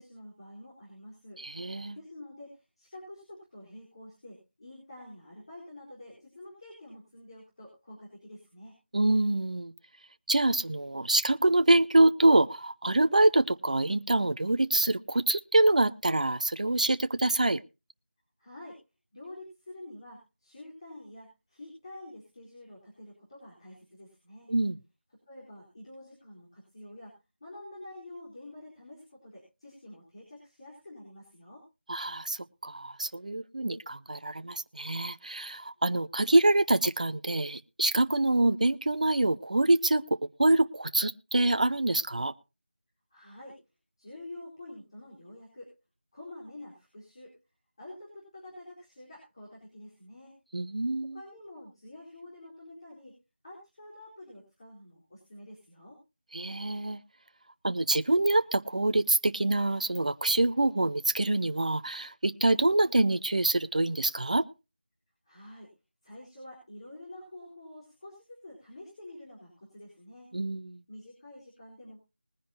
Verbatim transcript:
しまう場合もあります。へえ。ですので、資格取得と並行してインターンやアルバイトなどで実務経験を積んでおくと効果的ですね。うーん。じゃあ、その資格の勉強とアルバイトとかインターンを両立するコツっていうのがあったら、それを教えてください。はい。両立するには週単位や非単位でスケジュールを立てることが大切ですね。うん。例えば移動時間の活用や学んだ内容を現場で試すことで知識も定着しやすくなりますよ。ああ、そっか。そういうふうに考えられますね。あの、限られた時間で資格の勉強内容を効率よく覚えるコツってあるんですか？はい。重要ポイントの要約、こまめな復習、アウトプット型学習が効果的ですね。うーん。他にも図や表でまとめたり、暗記カードアプリを使うのもおすすめですよ。へえ。あの、自分に合った効率的なその学習方法を見つけるには、一体どんな点に注意するといいんですか？はい。最初はいろいろな方法を少しずつ試してみるのがコツですね。うん。短い時間でも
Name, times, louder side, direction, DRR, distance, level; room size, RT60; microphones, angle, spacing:
voice 1, 0.0-1.4 1.9-8.7 18.4-18.8 19.1-24.5 25.3-31.6 43.1-43.6 44.0-45.7 46.1-47.4 47.8-50.3 51.0-53.2 53.4-56.0 65.2-65.7 66.0-70.3 70.9-72.0, left 1 dB, 30° left, -5 dB, 4.3 m, -48 dB
voice 2, 1.4-2.0 8.9-9.7 10.3-17.6 24.5-24.8 31.9-42.3 50.5-51.2 56.3-57.0 57.6-64.5 70.3-70.8, right 2 dB, 40° right, 12 dB, 0.6 m, -25 dB
20.5 x 10.0 x 2.8 m, 0.28 s
figure-of-eight pair, 170°, 6 cm